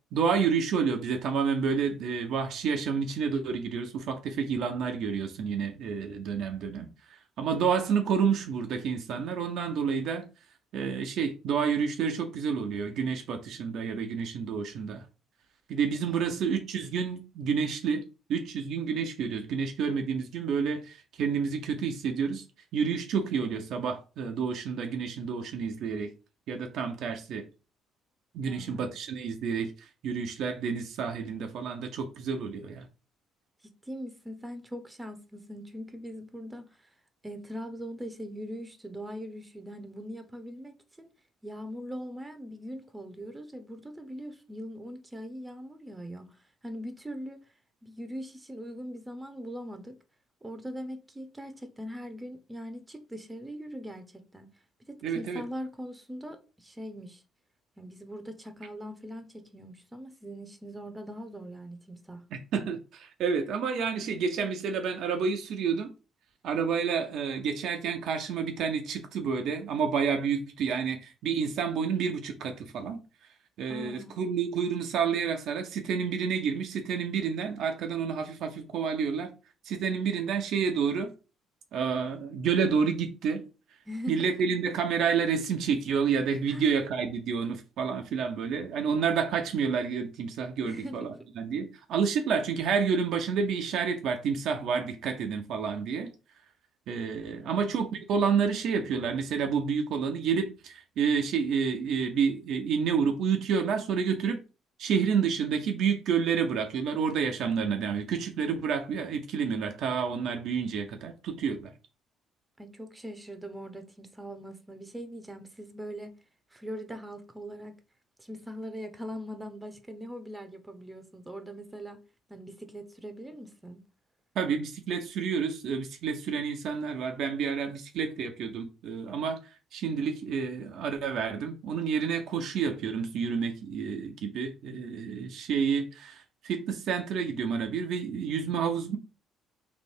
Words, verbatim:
Doğa yürüyüşü oluyor bize. Tamamen böyle e, vahşi yaşamın içine doğru giriyoruz. Ufak tefek yılanlar görüyorsun yine e, dönem dönem. Ama doğasını korumuş buradaki insanlar. Ondan dolayı da e, şey doğa yürüyüşleri çok güzel oluyor. Güneş batışında ya da güneşin doğuşunda. Bir de bizim burası üç yüz gün güneşli. üç yüz gün güneş görüyoruz. Güneş görmediğimiz gün böyle kendimizi kötü hissediyoruz. Yürüyüş çok iyi oluyor sabah e, doğuşunda güneşin doğuşunu izleyerek ya da tam tersi güneşin batışını izleyerek yürüyüşler deniz sahilinde falan da çok güzel oluyor ya. Ciddi misin? Sen çok şanslısın. Çünkü biz burada e, Trabzon'da işte yürüyüştü, doğa yürüyüşüydü. Hani bunu yapabilmek için yağmurlu olmayan bir gün kolluyoruz ve burada da biliyorsun yılın on iki ayı yağmur yağıyor. Hani bir türlü bir yürüyüş için uygun bir zaman bulamadık. Orada demek ki gerçekten her gün yani çık dışarı yürü gerçekten. Bir de Evet, evet. timsahlar konusunda şeymiş. Yani biz burada çakaldan falan çekiniyormuşuz ama sizin işiniz orada daha zor yani timsah. Evet ama yani şey geçen mesela ben arabayı sürüyordum. Arabayla e, geçerken karşıma bir tane çıktı böyle ama bayağı büyüktü. Yani bir insan boyunun bir buçuk katı falan. E, Aa, kuyruğunu, kuyruğunu sallayarak sallayarak sitenin birine girmiş. Sitenin birinden arkadan onu hafif hafif kovalıyorlar. Sitenin birinden şeye doğru e, göle doğru gitti. Millet elinde kamerayla resim çekiyor ya da videoya kaydediyor onu falan filan böyle. Hani onlar da kaçmıyorlar ya, timsah gördük falan filan diye. Alışıklar çünkü her gölün başında bir işaret var. Timsah var dikkat edin falan diye. Ee, ama çok büyük olanları şey yapıyorlar. Mesela bu büyük olanı gelip e, şey e, e, bir e, iğne vurup uyutuyorlar. Sonra götürüp şehrin dışındaki büyük göllere bırakıyorlar. Orada yaşamlarına devam ediyor. Küçükleri bırakmıyor, etkilemiyorlar. Ta onlar büyüyünceye kadar tutuyorlar. ay çok şaşırdım orada timsah olmasına. Bir şey diyeceğim. Siz böyle Florida halkı olarak timsahlara yakalanmadan başka ne hobiler yapabiliyorsunuz? Orada mesela hani bisiklet sürebilir misin? Tabii bisiklet sürüyoruz. E, Bisiklet süren insanlar var. Ben bir ara bisiklet de yapıyordum. E, Ama şimdilik e, ara verdim. Onun yerine koşu yapıyorum. Yürümek e, gibi. E, Şeyi fitness center'a gidiyorum ara bir ve yüzme havuz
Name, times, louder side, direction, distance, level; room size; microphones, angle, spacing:
voice 1, 0.1-10.2 10.7-15.0 15.7-18.0 18.3-22.4 22.7-26.1 26.5-27.4 28.3-29.7 30.0-32.9 55.0-55.4 62.5-65.9 66.4-73.0 73.6-79.3 79.6-81.1 81.7-83.4 84.1-96.1 96.9-104.4 104.8-111.7 124.4-139.0, right 6 dB, 65° right, 0.6 m, -29 dB
voice 2, 16.1-16.5 28.4-28.9 33.6-36.8 37.2-41.1 41.4-46.3 46.6-47.4 47.8-50.0 50.4-54.5 54.9-57.2 57.8-62.2 73.7-74.2 83.9-84.3 86.5-86.7 90.6-91.1 97.3-97.6 112.6-116.2 116.5-117.8 118.2-122.0 122.3-123.8, equal, 15° right, 0.9 m, -41 dB
3.3 x 2.6 x 4.4 m
hypercardioid pair, 50°, 0 cm